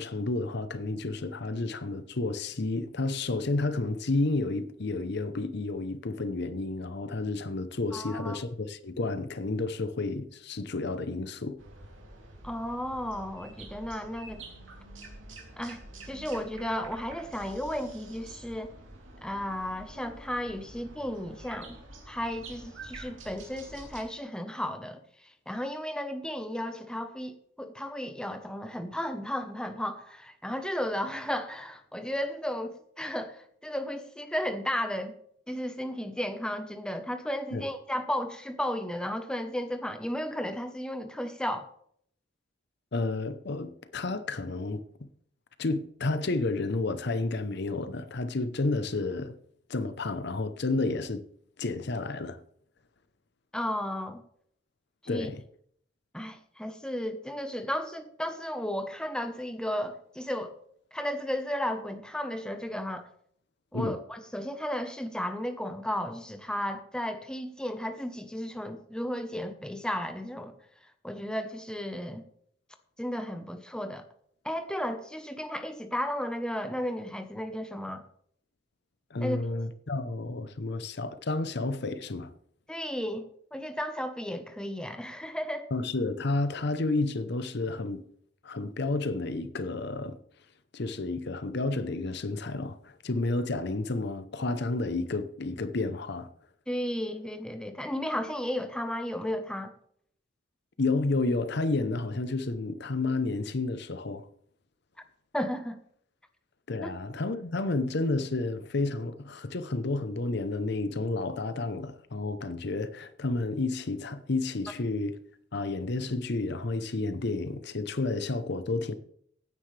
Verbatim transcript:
程度的话，肯定就是他日常的作息。他首先他可能基因有一有也有比有一部分原因，然后他日常的作息，他的生活习惯肯定都是会是主要的因素。哦，我觉得那那个，哎，就是我觉得我还在想一个问题，就是啊、像他有些电影像拍，就是就是本身身材是很好的，然后因为那个电影要求他会会他会要长得很胖很胖很胖很胖，然后这种的话，我觉得这种这种会牺牲很大的，就是身体健康，真的，他突然之间一下暴吃暴饮的，然后突然之间这胖，有没有可能他是用的特效？呃呃，他可能就他这个人，我猜应该没有的，他就真的是这么胖，然后真的也是减下来了。哦，所以对，哎，还是真的是当时当时我看到这个，就是我看到这个热辣滚烫的时候，这个哈，我嗯我首先看到的是贾玲的广告，就是她在推荐她自己就是从如何减肥下来的这种，我觉得就是真的很不错的。哎，对了，就是跟她一起搭档的那个那个女孩子，那个叫什么？那个明星，嗯，叫什么小张小斐是吗？对，我觉得张小斐也可以啊。嗯，是他，他就一直都是很很标准的一个，就是一个很标准的一个身材咯，就没有贾玲这么夸张的一个一个变化。对对对对，它里面好像也有他吗？有没有他？有有有，他演的好像就是他妈年轻的时候。对啊，他们他们真的是非常就很多很多年的那一种老搭档了，然后感觉他们一起参一起去啊、演电视剧，然后一起演电影，其实出来的效果都挺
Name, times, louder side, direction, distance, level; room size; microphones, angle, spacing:
voice 1, 0.0-11.6 37.5-37.6 42.9-45.1 45.6-49.4 49.7-51.2 51.6-52.4 55.1-55.4 63.7-64.0 79.1-82.3 85.7-88.0 88.4-90.2 90.7-96.3 100.8-104.3 106.7-115.2 115.5-118.9, left 2 dB, 60° left, 0.8 m, -31 dB
voice 2, 7.9-8.4 12.4-14.4 15.6-18.7 19.2-21.8 22.1-35.1 35.5-41.7 53.5-54.2 55.0-55.3 56.1-60.5 60.9-63.1 63.7-70.5 71.0-72.2 73.0-74.0 74.4-78.0 79.2-79.4 82.7-85.7 96.7-99.7 105.3-105.8 106.8-106.9, equal, 5° left, 1.0 m, -34 dB
sound 1, 11.6-24.0, right 2 dB, 85° right, 2.9 m, -47 dB
16.0 x 9.5 x 3.3 m
head